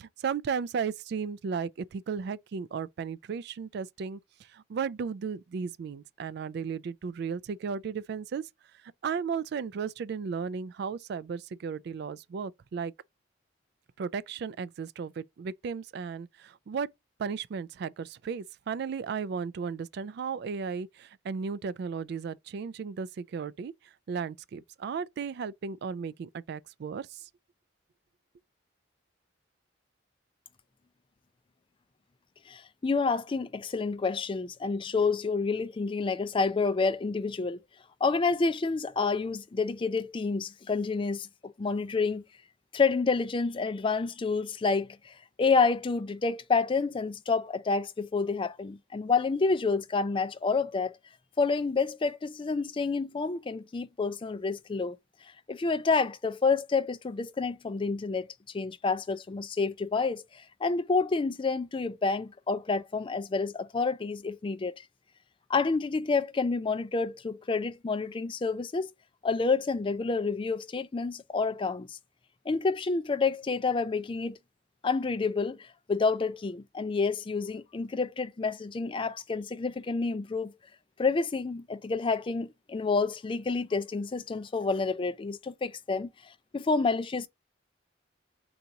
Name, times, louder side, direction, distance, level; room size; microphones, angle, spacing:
voice 1, 0.0-4.2 4.5-8.4 9.0-12.9 14.0-16.9 17.2-27.3, right 6 dB, 55° right, 0.3 m, -35 dB
voice 2, 32.5-37.6 38.0-42.2 42.7-51.0 51.4-55.0 55.5-64.8 65.5-68.9 69.2-72.0 72.5-74.4 74.8-80.5 81.0-87.3, left 4 dB, 25° left, 0.3 m, -29 dB
3.9 x 2.8 x 4.6 m
head